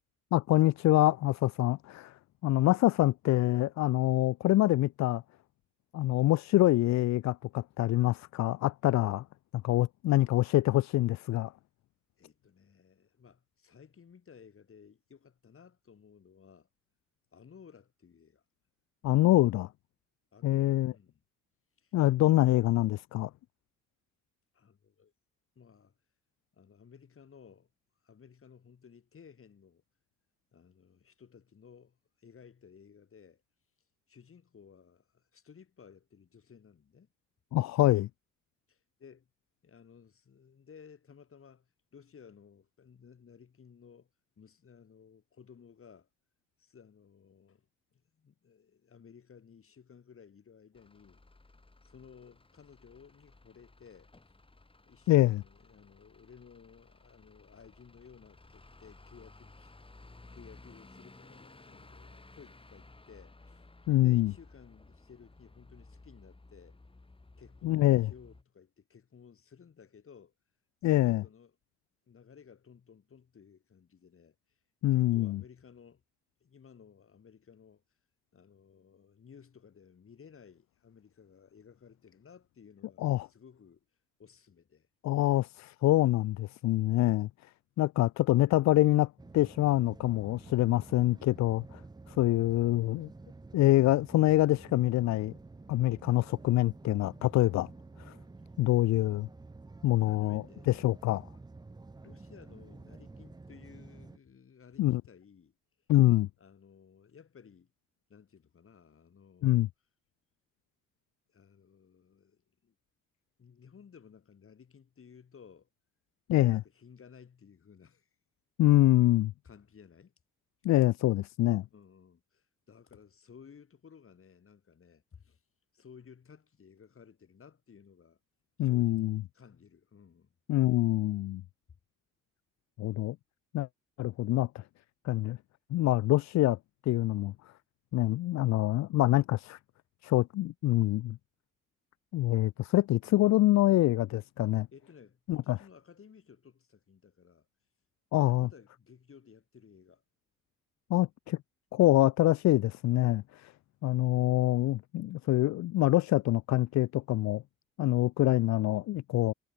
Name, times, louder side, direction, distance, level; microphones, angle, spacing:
voice 1, 0.3-2.1 2.4-5.2 5.9-9.2 9.5-11.5 19.0-19.7 20.4-20.9 21.9-23.3 37.5-38.1 55.1-55.4 63.9-64.3 67.6-68.1 70.8-71.2 74.8-75.4 83.0-83.3 85.0-87.3 87.8-91.8 92.1-93.1 93.5-95.3 95.7-97.7 98.0-98.1 98.6-99.3 99.8-101.3 104.8-105.0 105.9-106.3 109.4-109.7 116.3-116.6 118.6-119.3 120.6-121.6 128.6-129.2 130.5-131.4 132.8-133.2 133.5-133.7 134.0-134.6 135.1-135.4 135.7-136.6 136.9-137.3 137.9-139.6 140.0-141.2 142.1-144.7 145.3-145.6 148.1-148.5 150.9-151.4 151.7-153.5 153.8-157.4 157.8-159.3, left 16 dB, 65° left, 0.5 m, -25 dB
voice 2, 12.2-16.7 17.3-18.4 20.3-21.2 21.8-22.0 24.5-25.1 25.6-26.0 26.5-27.7 28.0-29.8 30.5-33.4 34.1-37.1 38.7-39.3 39.6-44.1 44.4-46.1 46.6-51.2 51.8-54.3 54.8-59.8 60.1-63.7 64.0-66.8 67.4-70.3 70.9-71.5 72.1-74.6 74.9-76.0 76.4-77.8 78.3-83.8 84.2-84.9 100.0-100.7 102.0-105.5 106.4-107.7 108.1-109.6 111.3-112.8 113.4-115.7 116.5-118.1 119.4-120.1 121.7-125.4 125.7-128.2 128.6-130.3 131.7-131.8 143.0-143.2 144.7-147.5 148.1-150.0, left 7 dB, 45° left, 6.9 m, -56 dB
Truck / Idling, 50.7-68.4, left 2 dB, 15° left, 7.6 m, -56 dB
sound 1, 89.2-104.2, right 3 dB, 15° right, 0.8 m, -50 dB
cardioid pair, 90°, 30 cm